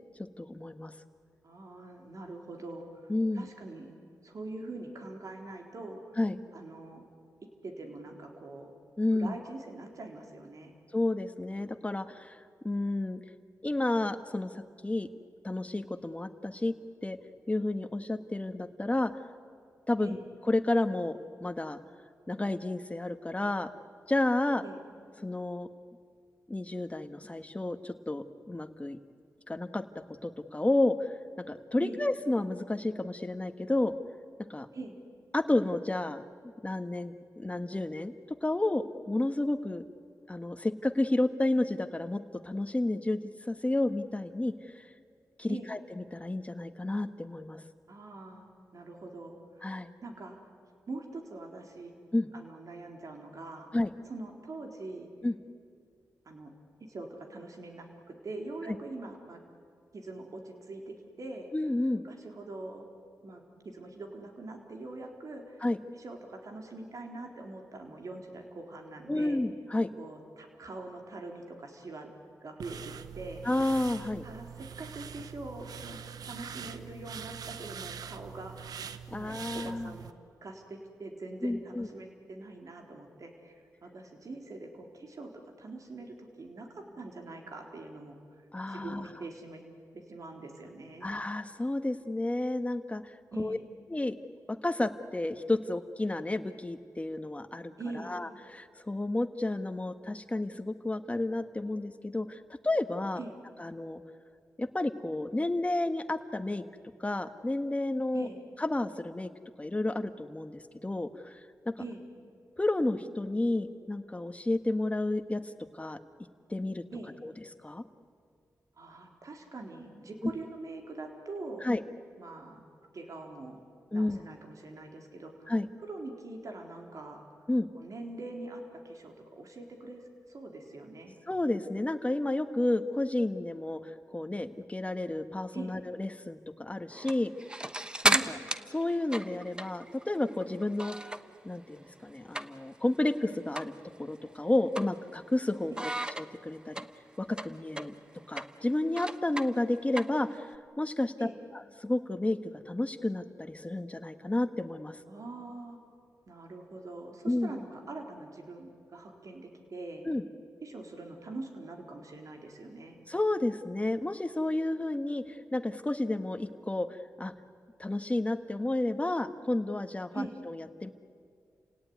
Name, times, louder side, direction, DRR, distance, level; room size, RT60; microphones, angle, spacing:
voice 1, 0.4-0.9 3.1-3.5 6.2-6.4 9.0-9.4 10.9-13.2 13.6-15.1 15.4-16.7 17.0-17.2 17.5-19.1 19.9-20.2 20.5-21.8 22.3-23.7 24.1-24.6 25.2-25.7 26.5-29.0 29.5-29.8 30.2-33.9 34.4-34.7 35.3-36.2 36.6-38.1 38.4-39.8 40.3-44.9 45.4-47.6 49.6-49.9 52.1-52.3 53.7-53.9 55.2-55.3 58.7-58.8 61.5-62.0 65.6-65.8 69.1-69.9 73.4-74.2 79.1-80.0 81.4-81.9 88.5-89.1 91.0-93.6 93.9-94.1 94.5-103.2 103.6-104.0 104.6-106.7 107.0-108.3 108.6-109.3 109.6-111.4 111.6-111.7 112.6-115.4 115.7-116.0 116.5-116.8 117.2-117.3 117.6-117.8 121.6-121.8 123.9-124.2 125.5-125.7 127.5-127.7 131.3-137.3 138.0-138.1 138.7-141.0 141.4-145.7 146.2-146.8 147.2-147.9 148.3-151.3 151.8-155.0 157.2-157.5 160.0-160.2 163.1-167.3 167.8-170.9, left 2 dB, 20° left, 9 dB, 1.6 m, -31 dB
voice 2, 1.4-3.9 4.2-6.2 6.5-7.1 7.6-8.7 9.2-10.7 20.0-20.2 24.6-24.8 31.8-32.0 34.7-35.0 45.5-45.7 47.9-49.6 50.0-50.4 50.9-51.9 52.3-53.7 54.1-55.1 56.3-56.5 56.9-59.4 59.9-61.5 62.0-62.8 63.2-65.6 66.0-69.4 69.9-72.1 72.4-73.4 74.2-80.1 80.4-89.6 89.9-91.1 93.3-93.6 97.8-98.2 103.2-103.3 108.1-108.4 111.8-112.0 116.9-117.1 118.8-121.7 122.2-122.6 122.9-123.6 123.9-125.5 125.8-127.2 127.7-131.2 135.5-135.8 138.1-138.4 145.7-145.9 151.2-151.4 155.1-155.8 156.3-160.0 160.6-163.0 170.1-170.4, right 2 dB, 60° right, 2 dB, 4.0 m, -43 dB
sound 1, 72.6-80.1, right 7 dB, 85° right, 0.9 m, -43 dB
sound 2, 136.9-141.4 141.7-142.9 143.1-143.2 143.6-143.8 144.1-145.4 145.8-150.6, right 1 dB, 15° right, 1.1 m, -33 dB
30.0 x 17.5 x 9.7 m, 2.3 s
cardioid pair, 55°, 6 cm